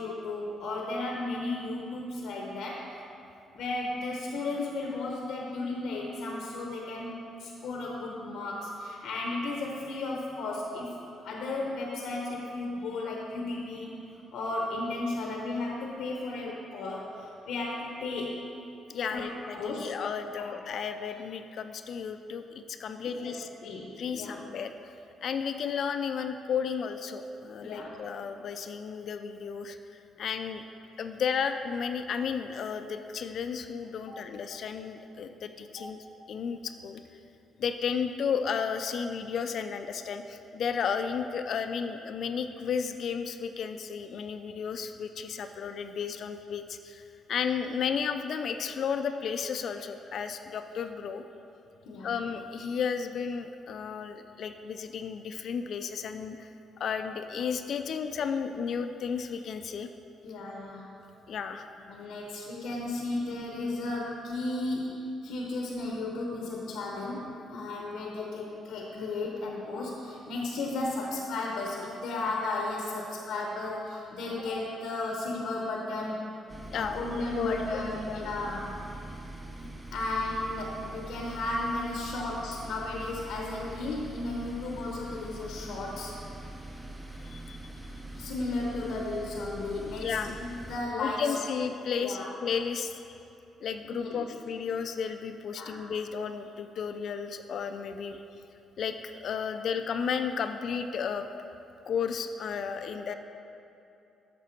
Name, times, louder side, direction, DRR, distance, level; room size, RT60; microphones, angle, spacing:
voice 1, 0.0-2.9 3.5-10.9 11.2-13.9 14.3-18.5 19.1-19.9 20.3-20.6 23.2-23.3 23.6-24.4 27.6-27.9 35.8-35.9 51.8-52.1 60.2-60.9 61.9-76.3 76.7-78.7 79.9-86.1 88.2-91.4 91.8-92.3 93.9-94.3 95.5-95.8, left 2 dB, 85° left, -1 dB, 0.8 m, -34 dB
voice 2, 18.9-23.5 24.0-24.7 25.2-29.8 30.2-30.6 31.0-36.0 36.3-37.0 37.6-51.2 52.0-56.5 56.8-59.9 61.3-61.7 76.7-77.0 77.4-78.3 87.2-87.6 90.0-90.4 91.0-93.0 93.6-98.2 98.8-101.3 101.8-103.1, left 6 dB, 65° left, 8 dB, 0.4 m, -33 dB
sound 1, 76.5-90.8, right 1 dB, 15° right, 0.8 m, -43 dB
8.1 x 6.1 x 4.5 m, 2.7 s
cardioid pair, 90°, 0 cm